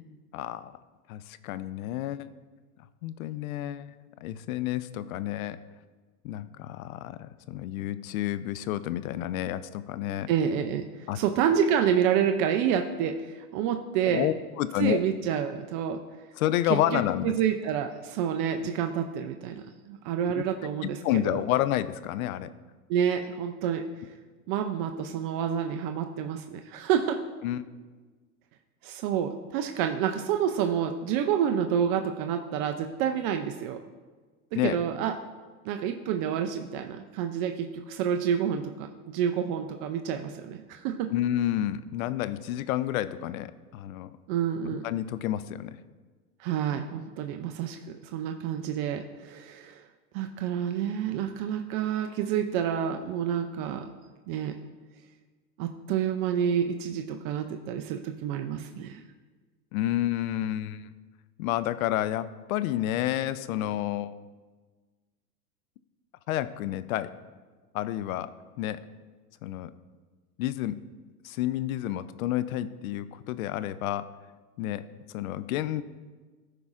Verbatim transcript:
ああ、確かにね。あ、ほんとにね、エスエヌエス とかね、なんか、その YouTube ショートみたいなね、やつとかね、ええええええ。あそう、短時間で見られるからいいやって思っ思て、うとねつい見ちゃうと、それが罠結局気なんですよ。づいたら、そうね、時間経ってるみたいな、あるあるだと思うんですいっぽんでは終けど。わらないですからね、あれ。ね、ほんとに。まんまとその技にはまってますね。うん。そう、確かになんかそもそもじゅうごふんの動画とかなったら絶対見ないんですよ。だけど、ね。あ、なんかいっぷんで終わるしみたいな感じで結局それをじゅうごふんとかじゅうごほんとか見ちゃいますよね。うーん、なんならいちじかんぐらいとかね、あの、うんうん。簡単に解けますよね。はい、ほんとにまさしくそんな感じで。だからね、なかなか気づいたら、もうなんか、ね、あっという間にいちじとかなってたりする時もありますね。うーん。ま、だからやっぱりね、その早く寝たい、あるいはね、そのリズム睡眠リズムを整えたいっていうことであれば、ね、そのげん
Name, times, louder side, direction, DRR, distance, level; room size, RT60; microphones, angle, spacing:
voice 1, 0.3-0.7 1.1-2.3 3.0-5.6 6.2-10.3 11.1-11.2 14.1-15.0 16.4-17.3 20.3-20.4 20.8-22.5 27.4-27.6 34.5-34.8 41.1-44.1 44.8-45.8 59.7-60.9 61.4-64.2 66.3-67.1 67.7-68.3 68.6-68.8 69.4-69.7 70.4-70.8 71.2-74.1 74.6-75.8, left 13 dB, 65° left, 14 dB, 0.6 m, -30 dB
voice 2, 10.3-14.3 14.8-16.0 16.7-21.0 21.2-21.4 22.9-23.8 24.5-27.2 28.8-33.8 34.6-35.1 35.6-41.1 44.3-44.8 46.4-49.8 50.1-53.9 54.3-54.6 55.6-59.0, right 8 dB, 35° right, 5 dB, 0.4 m, -28 dB
13.5 x 4.9 x 2.4 m, 1.4 s
hypercardioid pair, 110°, 46 cm